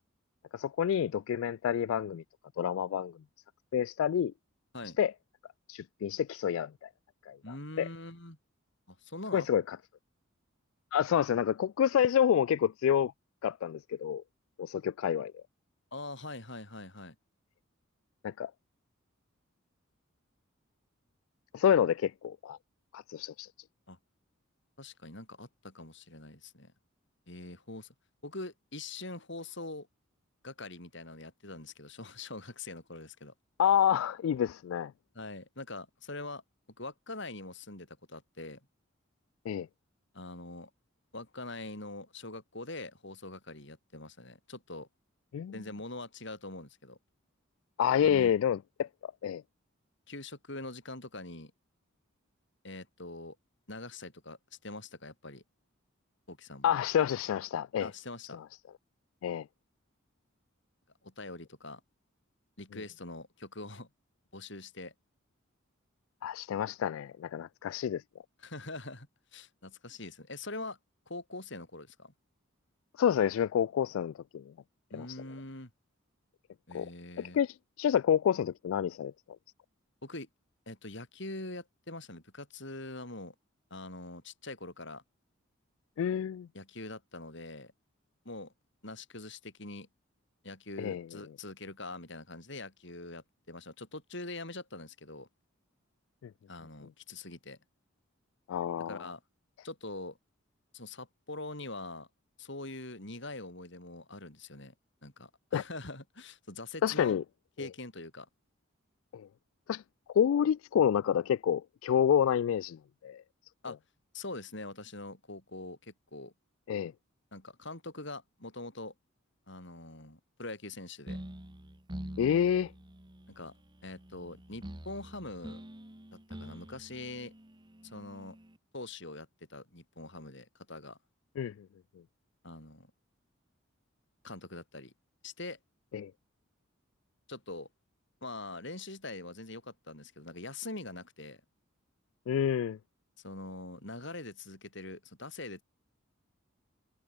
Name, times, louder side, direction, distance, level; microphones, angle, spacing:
voice 1, 0.5-2.2 2.6-3.1 3.7-4.3 5.0-5.1 5.7-6.7 7.3-7.4 7.8-7.9 9.3-9.8 10.9-13.1 13.4-14.2 14.6-15.3 18.2-18.5 21.5-22.6 22.9-23.5 33.6-34.9 39.5-39.7 45.3-45.6 47.8-48.9 49.2-49.4 56.6-57.9 59.2-59.5 66.2-68.0 73.0-74.4 74.9-75.2 76.7-76.9 77.2-79.1 86.0-86.5 90.8-91.0 98.5-99.0 105.5-105.6 106.8-107.2 109.1-109.3 109.7-109.8 110.1-113.2 116.7-116.9 122.2-122.7 131.4-131.5 135.9-136.1 142.3-142.8, left 9 dB, 75° left, 0.3 m, -28 dB
voice 2, 7.4-8.4 8.9-9.5 15.9-17.2 23.9-24.0 24.8-26.7 27.3-27.9 28.2-29.9 30.4-33.3 35.1-36.4 36.8-38.6 40.1-40.7 41.1-44.9 45.5-47.0 48.0-48.3 50.1-51.5 52.6-53.4 53.7-54.4 54.6-55.4 56.3-56.7 57.8-58.4 61.0-61.8 62.6-63.9 64.3-64.9 68.4-70.8 71.1-72.1 74.9-75.7 76.7-77.4 80.0-80.3 80.7-83.3 83.7-85.0 86.5-87.7 88.2-88.5 88.8-89.9 90.4-95.3 96.5-97.6 98.9-99.2 99.6-100.2 100.7-102.1 102.4-104.7 105.0-107.2 107.6-108.3 113.6-113.8 114.1-116.3 117.3-118.9 119.5-121.2 123.3-123.5 123.8-125.6 126.1-127.3 127.8-128.4 128.7-131.0 132.4-132.9 134.2-134.9 135.2-135.6 137.3-137.7 138.2-141.4 143.2-145.6, left 2 dB, 60° left, 6.0 m, -43 dB
sound 1, 121.1-128.6, equal, 20° right, 1.9 m, -46 dB
head